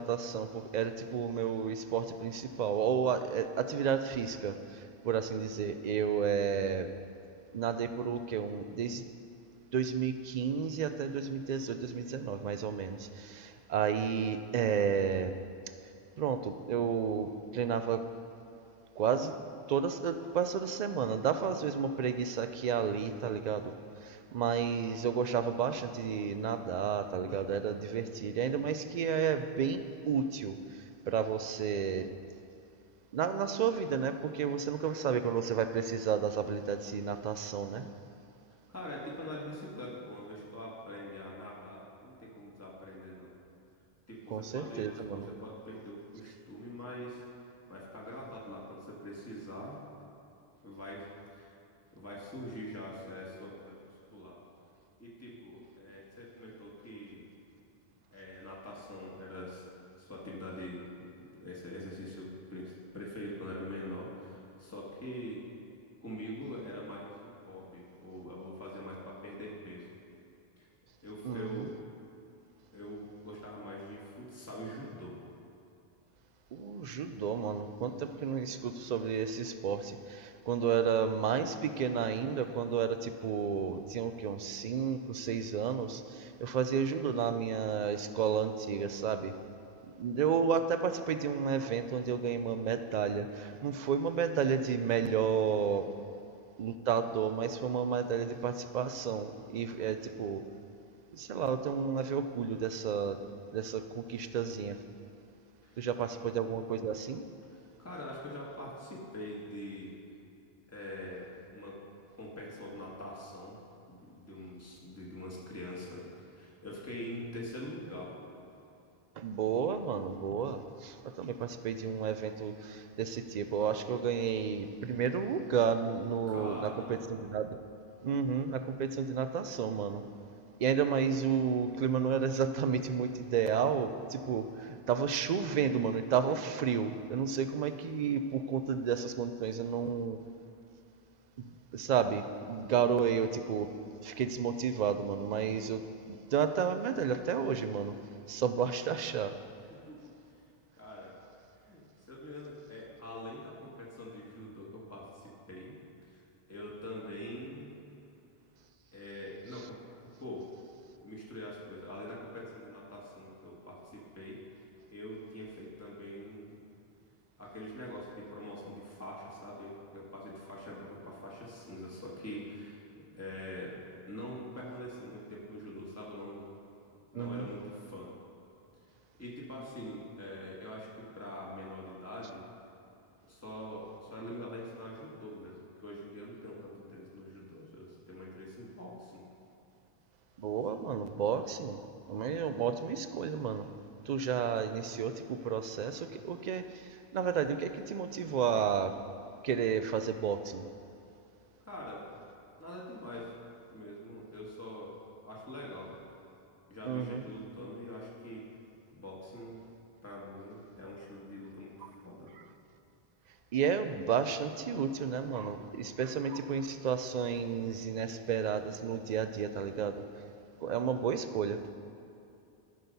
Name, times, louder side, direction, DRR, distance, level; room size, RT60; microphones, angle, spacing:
voice 1, 0.0-6.9 7.5-9.0 9.7-15.4 16.2-18.0 19.0-19.4 19.7-32.1 33.1-37.9 44.3-45.3 71.2-71.7 76.5-89.3 90.0-95.9 96.6-100.4 101.1-103.2 103.5-104.8 105.8-107.2 119.2-127.6 128.0-130.1 130.6-140.2 141.4-143.7 144.0-148.0 148.3-149.4 177.1-177.5 190.4-191.8 192.1-193.7 194.1-199.0 199.4-200.6 206.8-207.2 213.5-220.3 220.6-221.6, right 7 dB, 50° right, 10 dB, 0.6 m, -32 dB
voice 2, 38.7-43.4 44.1-47.2 47.7-49.8 50.6-51.6 51.9-54.4 55.0-57.2 58.1-59.6 60.0-60.9 61.4-65.4 66.0-69.9 70.6-70.7 71.0-71.7 72.7-75.2 105.6-106.1 107.5-110.0 110.7-111.8 112.1-113.6 113.9-118.3 126.3-127.1 149.7-150.1 150.8-151.1 151.7-155.8 156.1-157.7 158.9-160.4 161.0-164.4 164.9-166.6 167.4-172.8 173.1-173.8 174.1-176.5 177.1-178.1 179.2-180.9 181.2-182.4 183.2-189.2 201.7-202.1 202.6-203.3 203.7-204.9 205.2-205.9 206.7-208.4 208.9-209.6 210.0-212.3, left 1 dB, 15° left, -4 dB, 1.7 m, -44 dB
14.0 x 6.4 x 5.4 m, 2.7 s
omnidirectional pair, 1.1 m